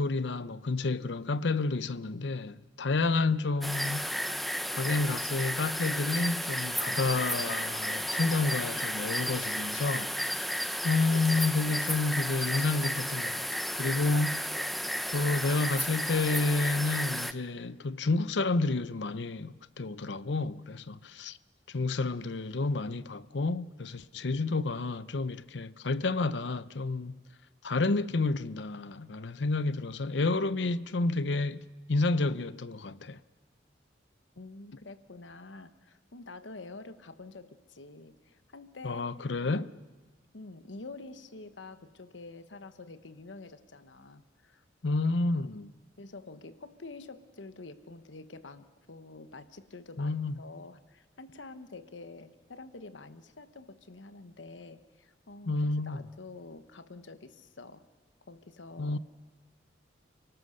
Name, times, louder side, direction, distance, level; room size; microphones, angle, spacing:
voice 1, 0.0-4.1 4.7-10.1 10.8-14.4 15.1-21.4 21.7-27.2 27.6-33.2 38.8-39.7 44.8-45.7 50.0-50.3 55.5-56.0 58.8-59.0, left 3 dB, 70° left, 0.7 m, -30 dB
sound 1, 3.6-17.3, equal, ahead, 0.7 m, -33 dB
voice 2, 34.3-39.8 40.3-44.6 46.0-57.8 58.3-59.0, left 3 dB, 90° left, 1.1 m, -47 dB
29.5 x 18.5 x 6.6 m
head